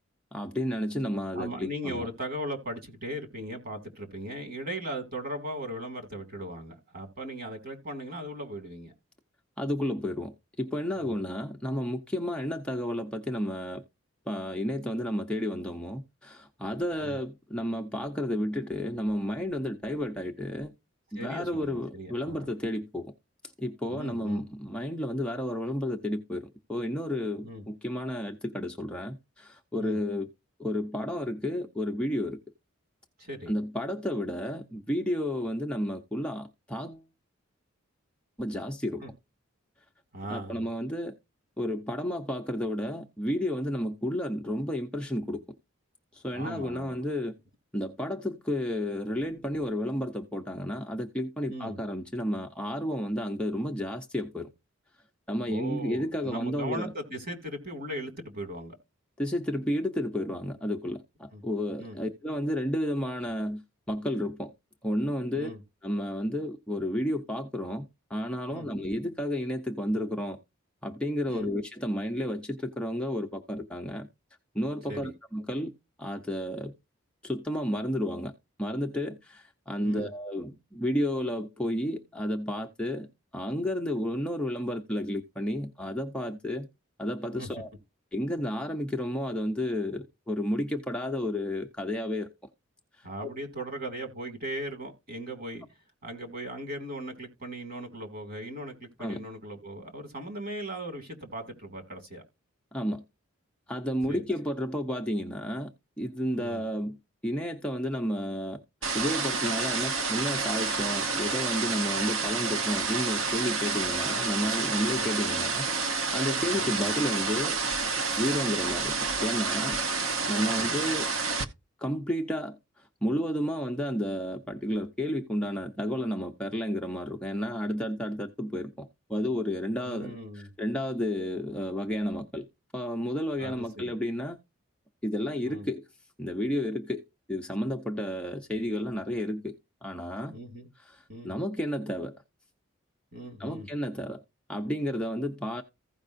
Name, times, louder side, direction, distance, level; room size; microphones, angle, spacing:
voice 1, 0.3-2.1 9.6-13.8 14.3-20.7 21.1-23.1 23.6-30.3 30.6-32.4 33.5-37.0 38.4-39.0 40.3-41.1 41.6-45.4 46.1-47.3 47.7-54.5 55.3-56.9 59.2-64.5 64.8-65.5 65.8-70.4 70.8-74.1 74.5-75.7 76.0-76.7 77.2-78.3 78.6-86.7 87.0-87.7 88.1-92.3 93.0-93.1 99.0-99.3 102.7-103.0 103.7-105.7 106.0-107.0 107.2-108.6 108.9-117.6 118.1-119.8 120.3-121.1 121.8-132.5 132.7-134.4 135.0-135.8 136.2-137.0 137.3-139.5 139.8-140.4 140.8-142.2 143.4-144.2 144.5-145.6, equal, 5° left, 0.6 m, -32 dB
voice 2, 1.3-8.9 11.0-11.2 17.0-17.2 21.1-22.5 23.9-24.4 27.4-27.6 29.8-30.0 33.2-33.5 39.0-39.1 40.1-40.6 46.3-47.0 51.5-51.8 55.5-58.8 61.3-61.4 61.8-62.0 65.3-65.6 68.5-68.7 71.3-71.5 74.9-75.1 79.8-80.1 87.3-87.5 93.0-95.7 96.0-102.2 104.1-104.2 106.3-106.6 114.9-115.1 116.5-116.8 120.3-120.7 129.8-130.5 133.4-133.9 135.4-135.7 140.3-140.7 141.1-141.3 143.1-143.7, right 1 dB, 45° right, 2.3 m, -38 dB
sound 1, 108.8-121.4, right 4 dB, 75° right, 1.0 m, -29 dB
15.5 x 5.3 x 2.6 m
head